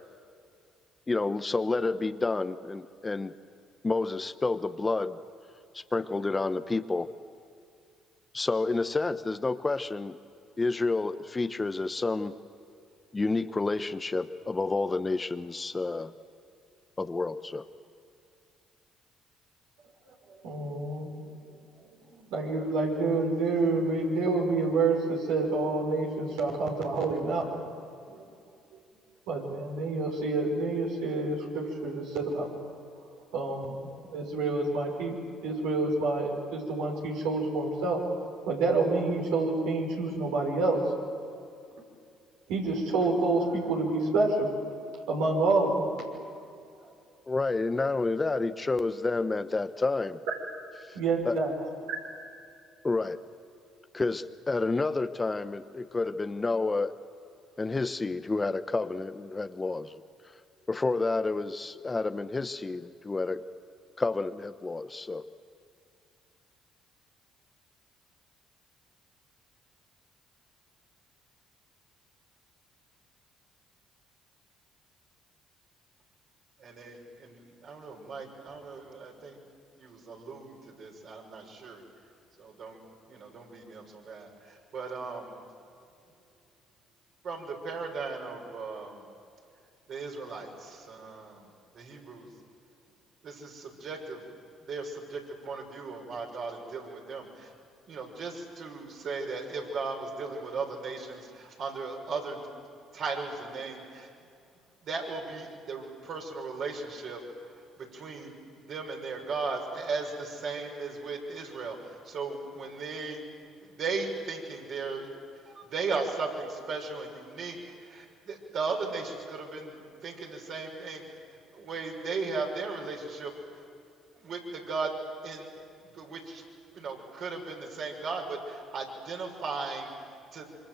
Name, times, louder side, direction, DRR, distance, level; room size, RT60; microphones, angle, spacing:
voice 1, 1.1-3.3 3.8-5.2 5.7-7.1 8.3-10.2 10.6-12.3 13.1-16.1 17.0-17.6 47.3-50.2 50.9-51.0 51.2-51.4 52.8-53.2 53.9-56.9 57.6-59.9 60.7-63.4 64.0-65.2, left 3 dB, 25° left, 10 dB, 1.1 m, -29 dB
voice 2, 20.4-21.2 22.3-27.6 28.1-28.2 29.3-32.5 33.3-38.0 38.5-40.8 42.5-44.5 45.1-45.8 50.9-51.5 51.9-52.0, right 3 dB, 80° right, -1 dB, 5.9 m, -28 dB
voice 3, 76.6-79.4 79.8-81.8 82.4-82.8 83.1-85.4 87.2-89.0 89.9-91.5 91.7-92.3 93.2-94.2 94.7-97.5 97.9-102.5 102.9-104.1 104.8-107.2 107.6-108.4 108.7-113.2 113.6-115.1 115.4-121.1 121.5-123.6 124.1-124.9 125.2-125.5 125.9-126.4 126.7-129.9 130.3-130.5, right 4 dB, 60° right, 0 dB, 6.4 m, -37 dB
27.0 x 25.5 x 8.0 m, 2.5 s
hypercardioid pair, 60°, 0 cm